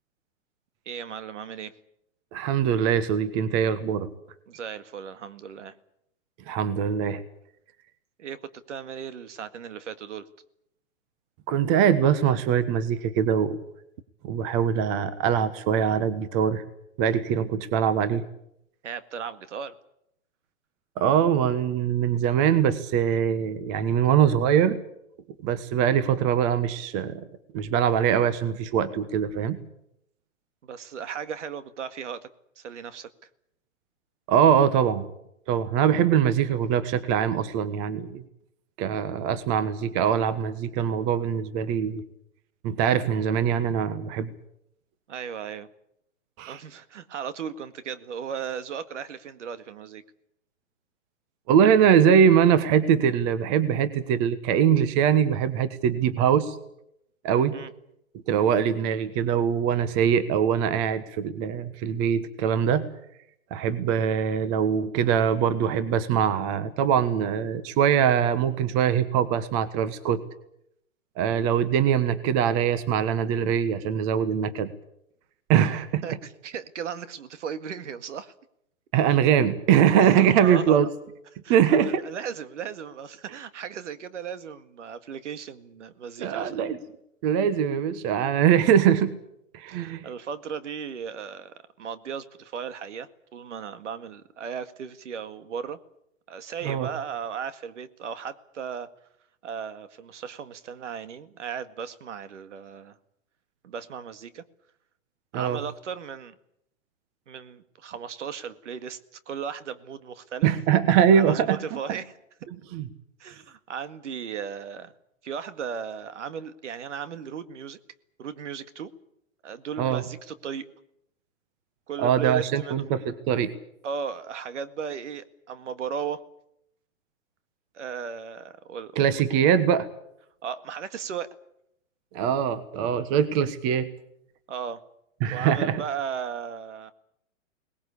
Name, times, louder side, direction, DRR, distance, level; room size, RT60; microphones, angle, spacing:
voice 1, 0.9-1.7 4.5-5.7 8.2-10.3 18.8-19.8 30.6-32.3 32.6-33.1 45.1-45.7 46.5-50.0 57.5-57.7 76.0-78.3 80.0-80.8 81.4-86.6 89.7-95.8 96.3-98.9 99.4-103.0 103.6-104.4 105.3-106.4 107.3-110.5 111.2-112.1 113.2-114.9 115.2-117.8 118.2-118.9 119.4-120.7 121.9-122.9 123.8-126.2 127.7-129.1 130.4-131.3 134.5-134.8 135.3-136.9, right 7 dB, 65° right, 12 dB, 1.9 m, -36 dB
voice 2, 2.3-4.1 6.5-7.2 11.5-13.6 14.2-16.6 17.0-18.2 21.0-24.8 25.4-27.3 27.5-29.6 34.3-35.1 35.5-38.2 38.8-42.0 42.6-44.3 46.4-46.6 51.5-56.6 57.2-57.5 58.3-62.9 63.5-70.2 71.2-74.7 75.5-76.0 78.9-80.9 81.5-82.0 86.2-86.8 87.2-89.1 89.5-90.1 96.6-96.9 105.3-105.6 110.4-111.6 112.7-112.9 119.8-120.0 122.0-123.5 129.0-129.9 132.1-133.9 135.2-135.8, right 8 dB, 25° right, 14 dB, 1.3 m, -22 dB
22.5 x 19.5 x 8.4 m, 0.75 s
hypercardioid pair, 155°, 39 cm